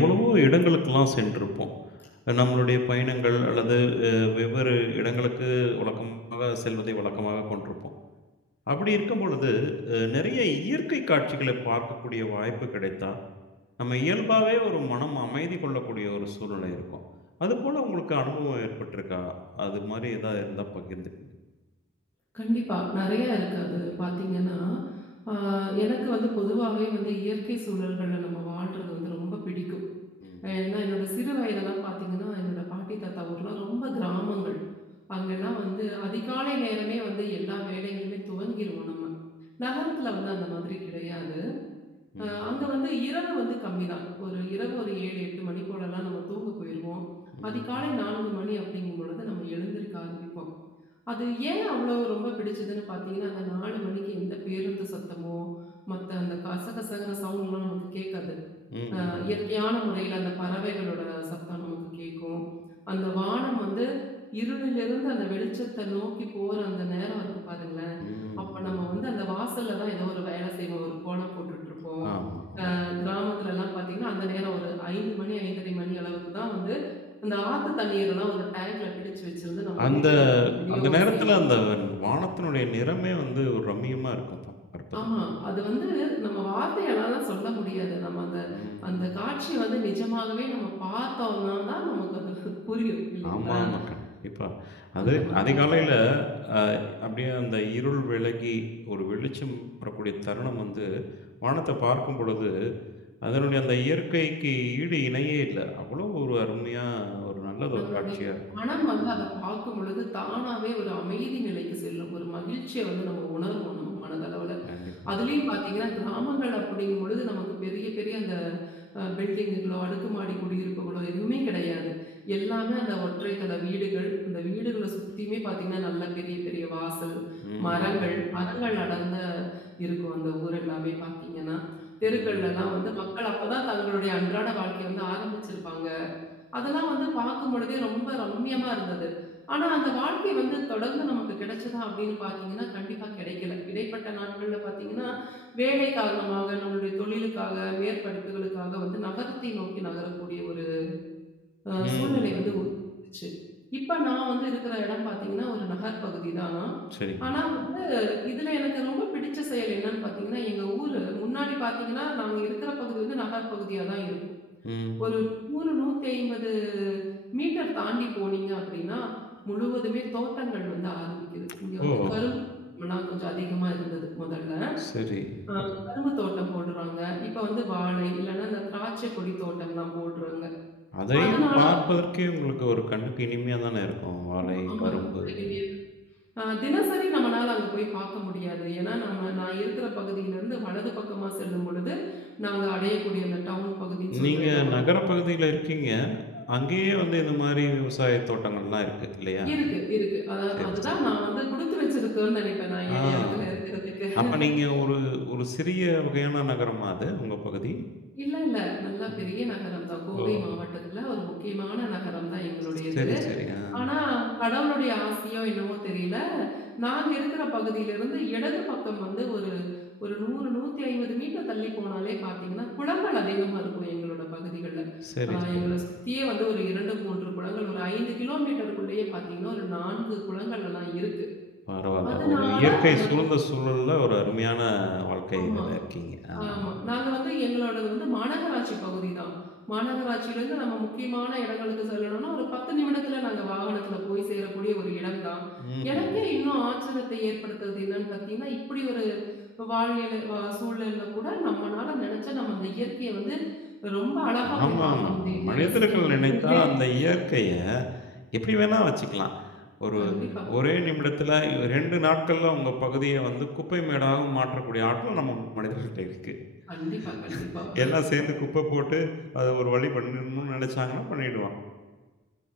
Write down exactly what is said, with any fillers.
எவ்வளவோ இடங்களுக்கெல்லாம் சென்றிருப்போம். நம்மளுடைய பயணங்கள் அல்லது அ வெவ்வேறு இடங்களுக்கு வழக்கமாக செல்வதை வழக்கமாக கொண்டிருப்போம். அப்படி இருக்கும் பொழுது, அ நெறைய இயற்கை காட்சிகளை பார்க்கக்கூடிய வாய்ப்பு கிடைத்தா, நம்ம இயல்பாவே ஒரு மனம் அமைதி கொள்ளக்கூடிய ஒரு சூழ்நிலை இருக்கும். அதுபோல உங்களுக்கு அனுபவம் ஏற்பட்டிருக்கா? அது மாரி ஏதாவது இருந்தா பகிர்ந்துக்கங்க. கண்டிப்பா. நெறைய இருக்கு. அது பார்த்தீங்கன்னா, ஆ எனக்கு வந்து பொதுவாவே வந்து இயற்கை சூழல்கள்ல நம்ம வாழ்றது வந்து ரொம்ப பிடிக்கும். ம். ஏன்னா என்னோட சிறு வயதெல்லாம் பார்த்தீங்கன்னா, என்னோட பாட்டி, தாத்தா ஊர்லாம் ரொம்ப கிராமங்கள். அங்கெல்லாம் வந்து அதிகாலை நேரமே வந்து எல்லா வேலைகளுமே துவங்கிருவோம் நம்ம. நகரத்துல வந்து அந்த மாதிரி கிடையாது. அ ம். அங்க வந்து இரவு வந்து கம்மிதான். ஒரு இரவு ஒரு ஏழு, எட்டு மணி போலலாம் நம்ம தூங்க போயிருவோம். ம். அதிகாலை நான்கு மணி அப்படிங்கும் பொழுது நம்ம எழுந்திருக்க ஆரம்பிப்போம். அது ஏன் அவ்வளோ ரொம்ப பிடிச்சதுன்னு பார்த்தீங்கன்னா, அந்த நாலு மணிக்கு எந்த பேருந்து சத்தமோ, மத்த அந்த கசகசங்கிற சவுண்ட்லாம் நமக்கு கேட்காது. ம். அ ம். இயற்கையான முறையில அந்த பறவைகளோட சத்தம் நமக்கு கேட்கும். அந்த வானம் வந்து இருளிலிருந்து அந்த வெளிச்சத்த நோக்கி போற அந்த நேரம் இருக்கு பாருங்களேன். அப்ப ம். நம்ம வந்து அந்த வாசல்ல தான் ஏதோ ஒரு வேலை செய்வோம். ஒரு கோலம் போட்டுட்ருப்போம். ஆமா. அ கிராமத்துலலாம் பார்த்தீங்கன்னா, அந்த நேரம் ஒரு ஐந்து மணி, ஐந்தரை மணி அளவுக்கு தான் வந்து அந்த ஆத்து தண்ணீரெல்லாம் ஒரு டேங்க்ல பிடிச்சு வச்சிருந்து நம்ம அந்த வீட்ல வந்து அந்த விநியோகம் நேரத்தில செய்வோம். அந்த வானத்தினுடைய நிறமே வந்து ஒரு ரம்மியமா இருக்கும்ப்பா. அற்புதமா ஆமா. இருக்கும். அது வந்து நம்ம வார்த்தையாலலாம் சொல்ல முடியாது. நம்ம அந்த அந்த ம். காட்சிய வந்து நிஜமாகவே நம்ம பார்த்தோம்னா தான் நமக்கு அது புரியும் இல்லைங்களா? ஆமாமா. கண்டிப்பா. அது அந்த மாதிரி. அதிகாலையில அ அப்படியே அந்த இருள் விலகி ஒரு வெளிச்சம் வரக்கூடிய தருணம் வந்து வானத்த பார்க்கும் பொழுது, அதனுடைய அந்த இயற்கைக்கு ஈடு இணையே இல்ல. அவ்வளோ ஒரு அருமையா ஒரு நல்லது ஒரு நம்மளுடைய காட்சியா இருக்கும். மனம் வந்து அத பார்க்கும் பொழுது தானாவே ஒரு அமைதி நிலைக்கு செல்லும். ஒரு மகிழ்ச்சிய வந்து நம்ம உணர்வோம் நம்ம மனதளவுல. கண்டிப்பா. அதுலயும் பார்த்தீங்கன்னா, கிராமங்கள் அப்படிங்கும் பொழுது நமக்கு பெரிய பெரிய அந்த அ பில்டிங்குகளோ, அடுக்குமாடி குடியிருப்புகளோ எதுவுமே கிடையாது. எல்லாமே அந்த ஒற்றை தல வீடுகள். அந்த வீடுகள சுத்தியுமே பார்த்தீங்கன்னா, நல்ல பெரிய பெரிய வாசல், மரங்கள், ம். மரங்கள் அடர்ந்த இருக்கும் அந்த ஊர் எல்லாமே பார்த்தீங்கன்னா. ம். தெருக்கள்லலாம் வந்து மக்கள் அப்பதான் தங்களுடைய அன்றாட வாழ்க்கைய வந்து ஆரம்பிச்சிருப்பாங்க. அதெல்லாம் வந்து பார்க்கும் பொழுதே ரொம்ப ரம்மியமா இருந்தது. ஆனா, அந்த வாழ்க்கை வந்து தொடர்ந்து நமக்கு கிடைச்சதா அப்படின்னு பார்த்தீங்கன்னா, கண்டிப்பா கிடைக்கல. இடைப்பட்ட நாட்கள்ல பார்த்தீங்கன்னா, வேலை காரணமாக, நம்மளுடைய தொழிலுக்காக, மேற்படிப்புகளுக்காக வந்து நகரத்தை நோக்கி நகரக்கூடிய ஒரு அ சூழ்நிலை வந்து ம். உருவாச்சு. இப்ப நான் வந்து இருக்கிற இடம் பார்த்தீங்கன்னா, ஒரு நகர் பகுதி தான். சரிங்க. ஆனா வந்து இதுல எனக்கு ரொம்ப பிடிச்ச செயல் என்னன்னு பார்த்தீங்கன்னா, எங்க ஊரு முன்னாடி பார்த்தீங்கன்னா, நாங்க இருக்கிற பகுதி வந்து நகர் பகுதியா தான் இருக்கும். ம். ஒரு நூறு, நூற்றி ஐம்பது மீட்டர் தாண்டி போனீங்க அப்படின்னா, முழுவதுமே தோட்டங்கள் வந்து ஆரம்பிக்குது. இங்க ஓ! வந்து கரும்பு தோட்டம்லாம் கொஞ்சம் அதிகமா இருந்தது முதல்ல. சரி. அ கரும்பு தோட்டம் போடுறாங்க. இப்ப வந்து வாழை இல்லன்னா இந்த திராட்சை கொடி தோட்டம்லாம் போடுறாங்க. அதையும் அதனால பார்ப்பதற்கே உங்களுக்கு ஒரு கண்ணுக்கு இனிமையா தானே இருக்கும். வாழை, ஆமா ரொம்ப கரும்பு. இனிமையா அ தினசரி நம்மனால அங்க போய் பார்க்க முடியாது. ஏன்னா, நம்ம நான் இருக்கிற பகுதியிலிருந்து வலது பக்கமா செல்லும் பொழுது, நாங்க அடையக்கூடிய அந்த டவுன் பகுதின்னு சொல்ற நீங்க இடம் வந்து நகர பகுதியில இருக்கீங்க. அங்கேயே வந்து இந்த மாரி விவசாய தோட்டங்கள்லாம் இருக்கு இல்லையா? இருக்கு, இருக்கு. அதா சரி, சரி. அதுதான் நான் வந்து குடுத்து வச்சிருக்கேன்னு நெனைப்பேன் நான் ஆ. என் இடத்துல இருக்கிறதுக்கு. அப்ப நீங்க ஒரு ஒரு சிறிய வகையான நகரமா அது உங்க பகுதி? இல்ல, இல்ல. நல்லா பெரிய நகரம் தான். ஓ! கோவை மாவட்டத்துல ஒரு முக்கியமான நகரம் தான் எங்களுடையது. சரி, சரி. ஆ. ஆனா, கடவுளுடைய ஆசியோ என்னவோ தெரியல. நாங்க இருக்கிற பகுதியிலிருந்து இடது பக்கம் வந்து ஒரு ஒரு நூறு, நூற்றி ஐம்பது மீட்டர் தள்ளி போனாலே பார்த்தீங்கன்னா, குளங்கள் அதிகமா இருக்கும் எங்களோட பகுதிகள்ல. அ சரி, சரி. எங்கள சுத்தியே வந்து ஒரு இரண்டு, மூன்று குளங்கள் ஒரு ஐந்து கிலோமீட்டருக்குள்ளேயே பார்த்தீங்கன்னா, ஒரு நான்கு குளங்கள்லாம் இருக்கு. பரவால்ல. ஒரு அதனால இயற்கை அந்த சூழ்ந்த சூழல்ல ஒரு அருமையான ஆமா. வாழ்க்கையில இருக்கீங்க. ஆமா. ஆமா. நாங்க வந்து எங்களோடது வந்து மாநகராட்சி பகுதி தான். மாநகராட்சியிலேருந்து நம்ம முக்கியமான இடங்களுக்கு செல்லணும்னா, ஒரு பத்து நிமிடத்தில நாங்க வாகனத்தில போய் சேரக்கூடிய ஒரு இடம் தான். ம். எனக்கே இன்னும் ஆச்சரியத்தை ஏற்படுத்துறது என்னன்னு பார்த்தீங்கன்னா, இப்படி ஒரு வாழ்நிலை வ சூழல்ல கூட நம்மனால நெனச்சா நம்ம அந்த இயற்கைய வந்து ரொம்ப அழகா போய் ஆமாமா. பார்க்க முடியுது, ரசிக்க மனிதர்கள் நினைத்தா முடியுது. அந்த இயற்கைய எப்படி வேணா வச்சுக்கலாம். ஒரு கண்டிப்பா. ஒரே நிமிடத்துல ரெண்டு நாட்கள்ல உங்க பகுதிய வந்து குப்பை மேடாக மாற்றக்கூடிய ஆற்றல் நம்ம மனிதர்கள்ட்ட இருக்கு. கண்டிப்பா, கண்டிப்பா. எல்லாம் சேர்ந்து குப்பை போட்டு அத ஒரு வழி பண்ணிடணும்னு நெனைச்சாங்கன்னா பண்ணிடுவான்.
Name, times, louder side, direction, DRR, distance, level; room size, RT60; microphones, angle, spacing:
voice 1, 0.0-1.7 2.3-7.7 8.7-13.2 13.8-17.0 17.4-21.1 30.2-30.4 42.1-42.4 47.4-47.8 58.7-59.2 68.0-68.8 72.0-72.7 79.8-84.8 88.5-89.0 93.2-94.0 94.4-101.0 101.4-102.7 103.2-108.4 114.6-114.9 127.4-128.0 132.1-132.4 151.8-152.3 156.9-157.3 164.6-165.0 171.8-172.1 174.8-175.3 180.9-185.4 194.1-199.6 200.6-200.7 202.9-203.4 204.2-207.8 209.1-209.2 210.1-210.4 212.9-213.8 225.0-225.7 231.7-236.6 245.6-246.1 254.5-257.9 258.3-259.3 259.8-260.1 260.5-266.4 267.0-267.4 267.8-271.5, left 2 dB, 50° left, 6 dB, 1.4 m, -26 dB
voice 2, 22.3-24.8 25.3-29.8 30.4-34.6 35.1-39.1 39.6-41.6 42.2-47.0 47.4-50.5 51.1-55.5 55.9-58.4 58.9-62.4 62.9-64.0 64.3-72.1 72.6-76.8 77.2-80.3 80.5-81.4 84.9-93.7 95.0-95.6 107.7-108.1 108.5-131.6 132.0-136.1 136.5-139.1 139.5-151.0 151.6-152.7 153.1-153.3 153.7-156.7 157.2-164.2 165.0-167.0 167.3-169.1 169.5-172.4 172.8-174.8 175.5-180.5 181.1-181.7 184.4-184.9 185.2-185.6 186.4-194.8 199.4-204.3 208.2-213.2 213.7-224.9 225.3-231.1 232.0-233.1 235.3-235.7 236.3-239.3 239.7-245.4 245.8-249.2 249.6-253.4 253.8-256.6 256.9-257.1 260.0-260.5 266.7-267.9, equal, 10° left, -6 dB, 2.7 m, -30 dB
19.0 x 13.5 x 4.7 m, 1.2 s
head